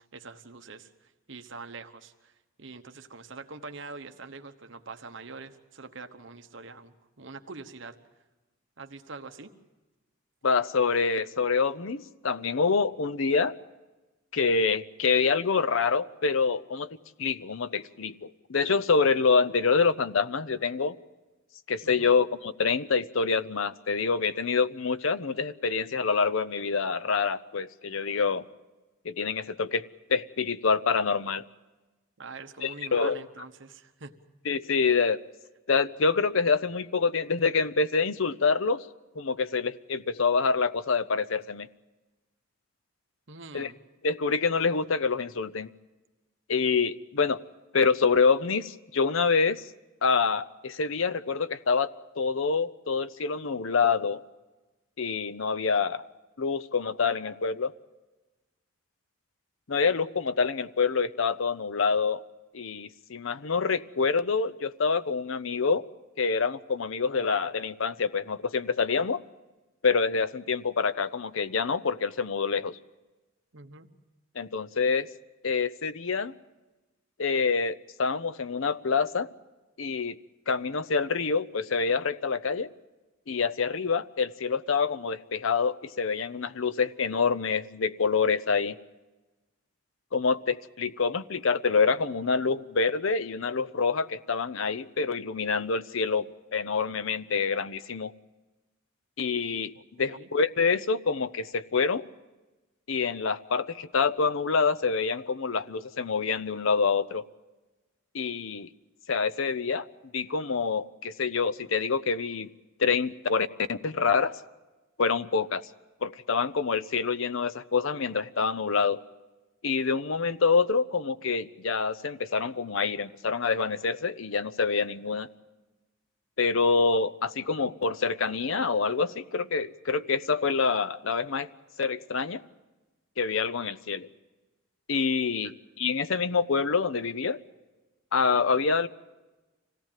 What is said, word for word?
esas luces y estaban lejos. Y entonces como estás acompañado y están lejos, pues no pasa a mayores, solo queda como una historia, un- una curiosidad. ¿Has visto algo así? Va, sobre, sobre ovnis, también hubo un día que, que vi algo raro, pero ¿cómo te explico? ¿Cómo te explico? De hecho, sobre lo anterior de los fantasmas, yo tengo, qué sé yo, como treinta historias más. Te digo que he tenido muchas, muchas experiencias a lo largo de mi vida raras, pues, que yo digo que tienen ese toque espiritual paranormal. Ah, eres como un imán Pero entonces. sí, sí, de- de- yo creo que desde hace muy poco tiempo, desde que empecé a insultarlos, como que se les empezó a bajar la cosa de parecérseme. Mm, Eh, Descubrí que no les gusta que los insulten. Y bueno, pero sobre ovnis, yo una vez, ah, ese día recuerdo que estaba todo, todo el cielo nublado y no había luz como tal en el pueblo. No había luz como tal en el pueblo y estaba todo nublado. Y si más no recuerdo, yo estaba con un amigo que éramos como amigos de la, de la infancia, pues nosotros siempre salíamos, pero desde hace un tiempo para acá como que ya no, porque él se mudó lejos. ujú. Entonces, ese día eh, estábamos en una plaza y camino hacia el río, pues se veía recta la calle y hacia arriba el cielo estaba como despejado y se veían unas luces enormes de colores ahí. ¿Cómo te explico? ¿Cómo explicártelo? Era como una luz verde y una luz roja que estaban ahí, pero iluminando el cielo enormemente, grandísimo. Y Ok. después de eso, como que se fueron y en las partes que estaba toda nublada se veían como las luces se movían de un lado a otro. Y, o sea, ese día vi como, qué sé yo, si te digo que vi treinta cuarenta gentes raras, fueron pocas, porque estaban como el cielo lleno de esas cosas mientras estaba nublado. Y de un momento a otro, como que ya se empezaron como a ir, empezaron a desvanecerse y ya no se veía ninguna. Pero así como por cercanía o algo así, creo que, creo que esa fue la, la vez más ser extraña que vi algo en el cielo. Y, y en ese mismo pueblo donde vivía, ah, había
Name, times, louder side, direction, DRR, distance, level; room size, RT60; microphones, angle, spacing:
voice 1, 0.0-8.0 8.8-9.5 21.8-22.1 32.2-34.2 43.3-43.8 73.5-73.9 99.8-100.3 135.4-135.5, right 3 dB, 60° right, 7 dB, 1.1 m, -44 dB
voice 2, 10.4-13.6 14.3-21.0 21.7-28.4 29.0-31.4 32.6-33.2 34.5-35.2 35.7-38.9 39.2-41.7 43.5-43.7 44.0-45.7 46.5-47.4 47.7-49.7 50.0-54.2 55.0-56.1 56.4-57.7 59.7-62.2 62.5-65.9 66.2-69.2 69.8-72.8 74.4-75.1 75.4-76.3 77.2-79.3 79.8-80.2 80.5-82.7 83.3-88.8 90.1-98.1 99.2-99.7 100.0-102.1 102.9-107.2 108.1-108.7 109.1-109.9 110.1-112.5 112.8-114.3 115.0-115.6 116.0-119.0 119.6-125.3 126.4-131.5 131.8-132.4 133.2-134.1 134.9-137.4 138.1-138.9, left 5 dB, 75° left, 15 dB, 0.7 m, -26 dB
25.5 x 17.5 x 7.5 m, 1.1 s
head